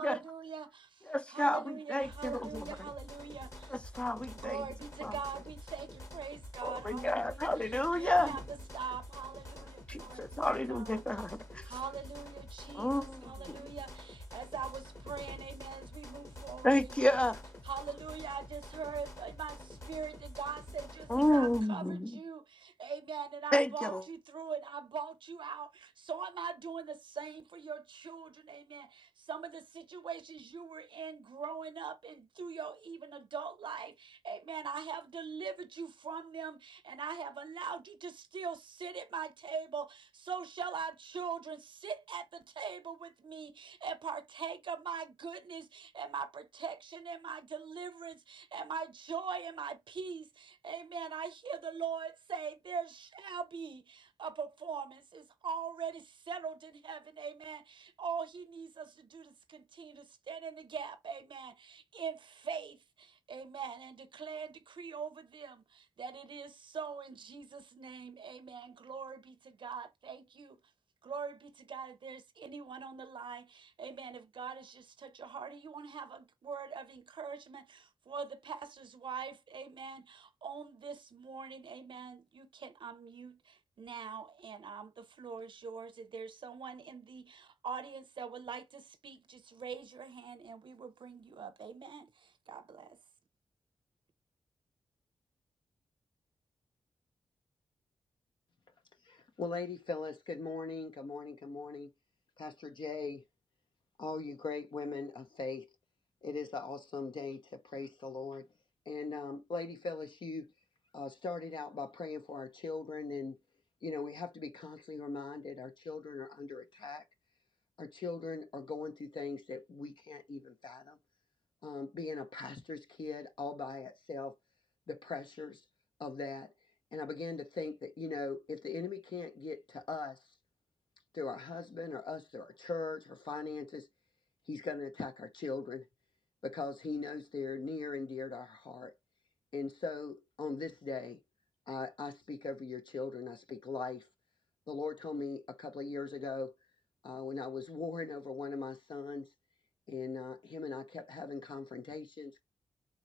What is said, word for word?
Hallelujah. Yes, God, we thank you, Lord. Hallelujah. Yes, God, we thank you. Glory be to God. We thank you. Praise God. Glory God. Hallelujah. We have to stop. Hallelujah. Jesus. Hallelujah, God. Hallelujah, Jesus. Oh. Hallelujah. As I was praying, amen, as we move forward. Thank you. Hallelujah. I just heard in my spirit that God said, just oh. I covered you. Amen. And I Thank brought you. you through it. I brought you out. So am I doing the same for your children. Amen. Some of the situations you were in growing up and through your even adult life. Amen. I have delivered you from them and I have allowed you to still sit at my table. So shall our children sit at the table with me and partake of my goodness and my protection and my deliverance and my joy and my peace. Amen. I hear the Lord say, there shall be a performance. It's already settled in heaven. Amen. All he needs us to do is continue to stand in the gap. Amen. In faith. Amen. And declare and decree over them that it is so in Jesus' name. Amen. Glory be to God. Thank you. Glory be to God. If there's anyone on the line, amen. If God has just touched your heart and you want to have a word of encouragement for the pastor's wife, amen, on this morning, amen, you can unmute now and um, the floor is yours. If there's someone in the audience that would like to speak, just raise your hand and we will bring you up. Amen. God bless. Well, Lady Phyllis, good morning, good morning, good morning. Pastor Jay, all you great women of faith. It is an awesome day to praise the Lord. And um, Lady Phyllis, you uh, started out by praying for our children. And, you know, we have to be constantly reminded our children are under attack. Our children are going through things that we can't even fathom. Um, being a pastor's kid all by itself, the pressures of that. And I began to think that, you know, if the enemy can't get to us through our husband or us through our church or finances, he's going to attack our children because he knows they're near and dear to our heart. And so on this day, I, I speak over your children. I speak life. The Lord told me a couple of years ago uh, when I was warring over one of my sons, and uh, him and I kept having confrontations.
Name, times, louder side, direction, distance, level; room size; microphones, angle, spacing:
voice 1, 0.0-3.8 4.4-11.0 11.6-17.2 17.6-70.6 71.0-93.0, right 6 dB, 70° right, 0.8 m, -43 dB
voice 2, 1.1-2.6 3.7-4.6 5.0-5.1 6.6-8.3 9.9-11.7 12.8-13.2 13.5-13.6 16.6-17.4 21.1-22.1 23.5-24.0, left 1 dB, 15° left, 0.5 m, -31 dB
sound 1, 2.0-21.6, left 1 dB, 35° left, 1.2 m, -48 dB
voice 3, 99.0-101.9 102.4-103.2 104.0-105.7 106.2-108.5 108.9-110.5 110.9-113.4 113.8-117.0 117.8-121.0 121.6-124.4 124.9-125.6 126.0-126.5 126.9-130.2 131.1-133.9 134.5-135.8 136.4-138.9 139.5-141.2 141.7-144.1 144.7-146.6 147.0-149.3 149.9-152.4, left 4 dB, 65° left, 0.8 m, -40 dB
3.9 x 3.0 x 3.1 m
cardioid pair, 65°, 9 cm